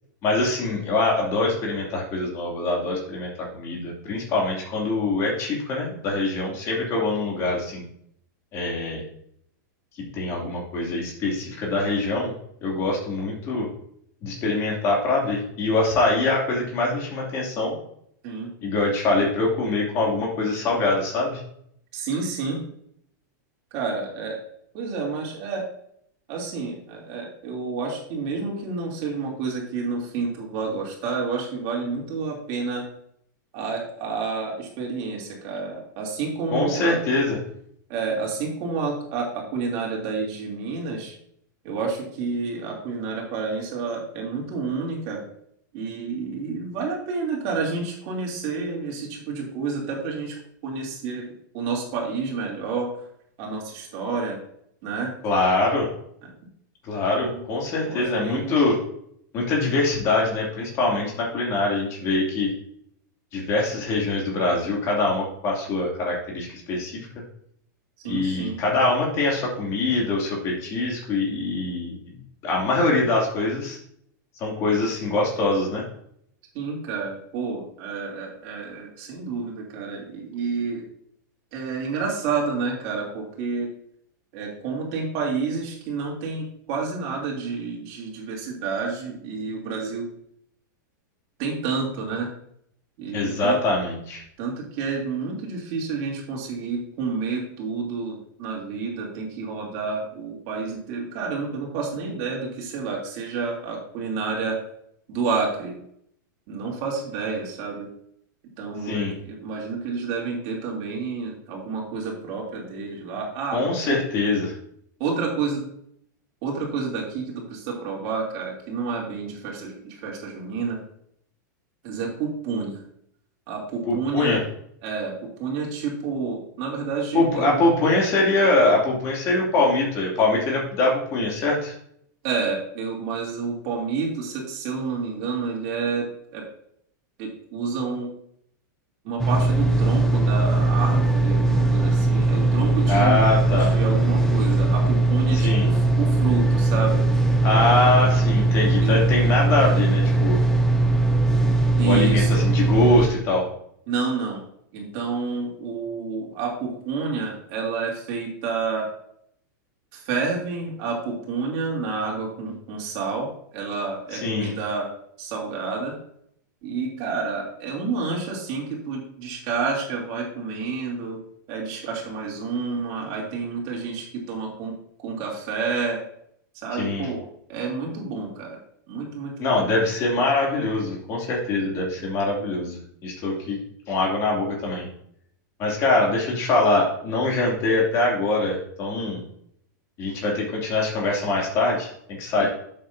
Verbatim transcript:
Mas assim, eu adoro experimentar coisas novas, adoro experimentar comida, principalmente quando é típica, né, da região. Sempre que eu vou num lugar assim, é, que tem alguma coisa específica da região, eu gosto muito de experimentar para ver. E o açaí é a coisa que mais me chama atenção, igual eu te falei, para eu comer com alguma coisa salgada, sabe? Sim, sim. Cara, é, pois é, mas é assim, é, é, eu acho que mesmo que não seja uma coisa que no fim tu vá gostar, eu acho que vale muito a pena a, a experiência, cara. Assim Com como a, certeza. é, assim como a, a, a culinária daí de Minas, eu acho que a culinária paraense ela é muito única e vale a pena, cara, a gente conhecer esse tipo de coisa, até para a gente conhecer o nosso país melhor, a nossa história, né? Claro, claro, Então, com eu acho certeza. É que muito, muita diversidade, né? Principalmente na culinária. A gente vê aí que diversas regiões do Brasil, cada uma com a sua característica específica, sim, e sim. cada uma tem a sua comida, o seu petisco, e, e a maioria das coisas são coisas assim gostosas, né? Sim, cara. Pô, é, é, é, sem dúvida, cara. E, e é engraçado, né, cara? Porque é, como tem países que não tem quase nada de, de diversidade e o Brasil tem tanto, né? E tan- Exatamente. tanto que é muito difícil a gente conseguir comer tudo na vida, tem que rodar o país inteiro. Cara, eu não, eu não faço nem ideia do que, sei lá, que seja a culinária do Acre. Não faço ideia, sabe? Então, é, Sim, eu imagino que eles devem ter também alguma coisa própria deles lá. Ah, com o- certeza. outra coisa, outra coisa daqui que tu precisa provar, cara, que não é bem de festa, de festa junina, mas é pupunha. A Pupunha. pupunha é, pupunha é tipo, na verdade, Pupu- A eu, pupunha seria, a pupunha seria o palmito. O palmito ele é da pupunha, certo? é, eu, mas o palmito, se, se eu não me engano, ele é, é ele usa um- uma parte do tronco da árvore, alguma coisa assim. É o tronco de, Ah, tá. de alguma coisa. A pupunha é tipo Sim. o fruto, sabe? Ah, sim, entendi. Então E, não tem nada a ver, né? Tipo, um alimento isso. assim de gosto e tal. Não, não. Então, o, a pupunha, ela é feita. Fervem a pupunha na água com, com sal. Ela é Sim. comida salgada. E, cara, é um lanche assim que tu descasca, vai comendo, aí descasca mais uma. Aí tem muita gente que toma com, com café, sabe? Sim. Pô, é muito bom, cara. Muito, muito Não, bom. deve ser maravilhoso, com certeza, deve ser maravilhoso. Estou aqui com água na boca também. Mas, cara, deixa eu te falar, não jantei até agora, então a gente vai ter que continuar essa conversa mais tarde. Tem que sair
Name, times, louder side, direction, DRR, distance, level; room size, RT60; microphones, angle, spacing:
voice 1, 0.2-7.8 8.5-9.0 10.1-12.3 12.6-13.7 14.2-17.7 18.6-21.4 36.5-37.4 55.2-55.9 56.8-58.8 59.3-62.5 63.3-67.2 68.1-72.2 72.4-73.8 74.4-75.9 93.1-94.2 108.8-109.1 113.5-114.5 123.9-124.4 127.1-131.7 142.9-143.8 145.3-145.6 147.4-150.4 151.8-153.5 164.1-164.5 176.8-177.1 179.4-183.6 183.9-184.9 185.6-189.2 190.0-192.5, left 2 dB, 25° left, -2 dB, 2.8 m, -23 dB
voice 2, 21.9-22.6 23.7-24.4 24.7-25.6 26.3-32.8 33.5-37.0 37.9-41.1 41.6-45.2 45.7-50.3 50.6-51.3 51.5-52.9 53.4-54.4 54.8-55.1 56.2-56.3 57.1-57.4 57.8-58.6 68.0-68.6 76.5-80.9 81.5-83.7 84.3-90.1 91.4-92.3 93.0-93.6 94.4-104.6 105.1-105.7 106.5-107.9 108.6-113.6 113.9-114.0 115.0-115.7 116.4-120.8 121.8-122.8 123.5-124.4 124.8-127.6 132.2-136.1 136.3-136.4 137.2-138.1 139.0-143.2 143.5-147.1 148.8-149.0 151.8-152.4 153.9-154.4 154.7-158.9 159.9-164.9 165.2-166.0 166.6-171.2 171.5-174.7 175.0-176.0 176.5-178.6 178.9-179.9 192.4-192.5, right 4 dB, 35° right, -2 dB, 3.1 m, -29 dB
sound 1, 139.2-153.1, right 2 dB, 5° left, 0.7 m, -20 dB
10.5 x 7.9 x 2.8 m, 0.69 s
supercardioid pair, 170°, 10 cm